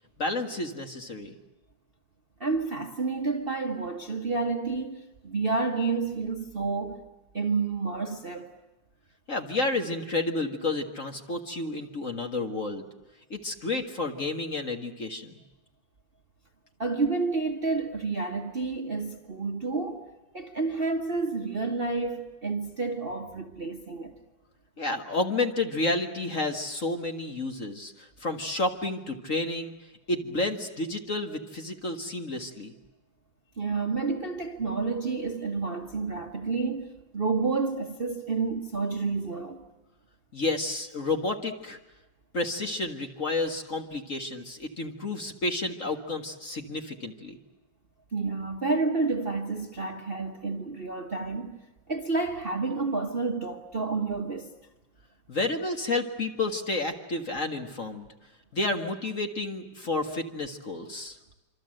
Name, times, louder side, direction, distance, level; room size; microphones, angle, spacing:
voice 1, 0.2-1.4 9.3-12.9 13.3-15.4 24.8-29.7 30.1-32.8 40.3-41.8 42.3-47.4 55.3-58.1 58.5-61.2, left 2 dB, 40° left, 1.8 m, -30 dB
voice 2, 2.4-7.0 7.3-8.5 16.8-20.1 20.3-24.1 33.6-39.6 48.1-51.6 51.9-54.5, right 4 dB, 30° right, 1.2 m, -30 dB
26.0 x 25.5 x 7.7 m
omnidirectional pair, 2.4 m